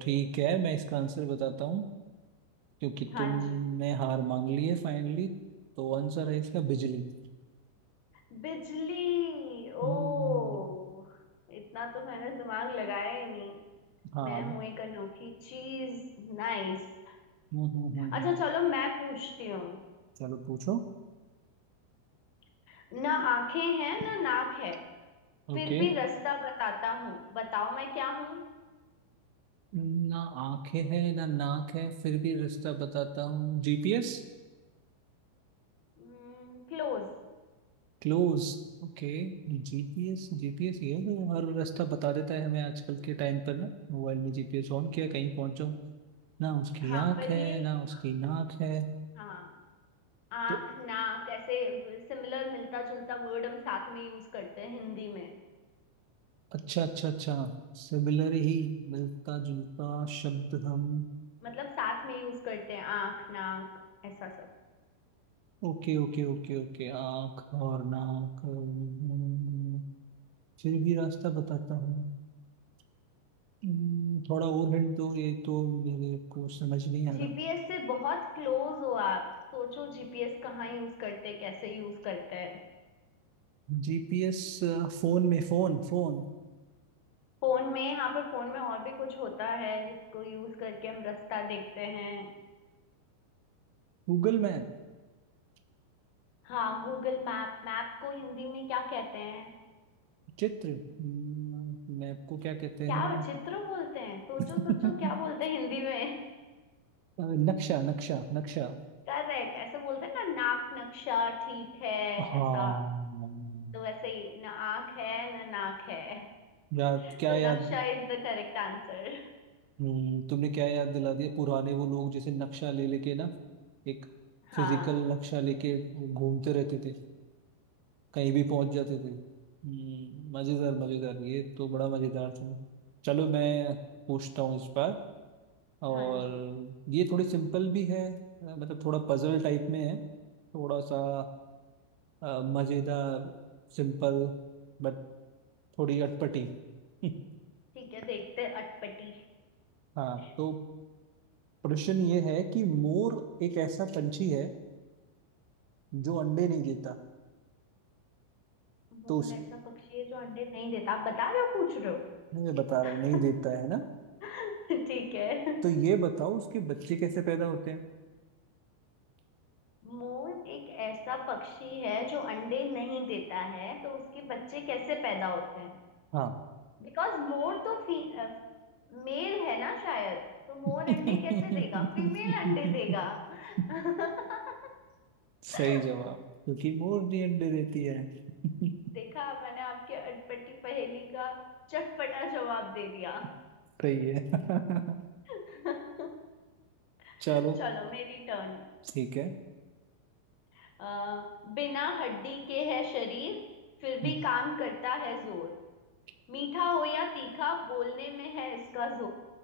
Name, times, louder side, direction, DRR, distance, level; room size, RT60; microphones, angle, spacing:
voice 1, 0.0-1.9 2.8-5.3 5.8-7.0 9.8-10.6 14.1-14.5 17.5-18.3 20.2-20.8 25.5-25.9 29.7-34.2 38.0-45.7 46.4-48.9 56.5-61.1 65.6-69.8 70.6-72.1 73.6-77.3 83.7-86.2 94.1-94.7 100.4-103.3 104.7-105.1 107.2-108.8 112.2-113.7 116.7-117.8 119.8-123.3 123.9-124.0 124.5-127.0 128.1-129.2 129.6-132.6 133.0-133.8 134.1-135.0 135.8-140.0 140.5-141.3 142.2-143.3 143.7-144.3 144.8-145.0 145.8-146.5 147.0-147.1 150.0-150.6 151.6-154.5 155.9-157.0 159.1-159.3 162.3-163.9 165.6-167.8 176.1-176.3 180.9-183.0 183.6-183.7 185.4-186.2 186.5-188.1 188.4-188.7 193.8-195.0 197.2-197.6 198.9-199.3 204.0-204.1, right 9 dB, 85° right, 8 dB, 2.5 m, -31 dB
voice 2, 3.1-3.5 8.3-11.1 11.5-13.6 14.2-17.2 18.0-19.8 22.7-24.8 25.5-28.4 36.0-37.1 46.8-47.7 47.9-48.0 49.2-49.5 50.3-55.3 61.4-63.7 64.0-64.5 77.1-79.3 79.5-82.6 87.4-92.3 96.5-99.5 102.9-106.2 109.1-112.8 113.7-116.3 117.0-119.3 124.5-124.9 135.9-136.4 147.8-149.2 150.2-150.3 158.9-159.4 159.9-162.0 162.8-163.0 164.2-165.6 169.8-175.8 176.8-178.3 178.9-180.2 180.5-184.6 185.5-185.8 189.0-191.4 191.7-193.3 195.3-196.1 197.0-197.2 197.6-198.6 200.6-203.4 203.8-205.6 206.3-209.1, left 6 dB, 90° left, 4 dB, 3.1 m, -35 dB
15.0 x 6.7 x 2.5 m, 1.2 s
omnidirectional pair, 5.6 m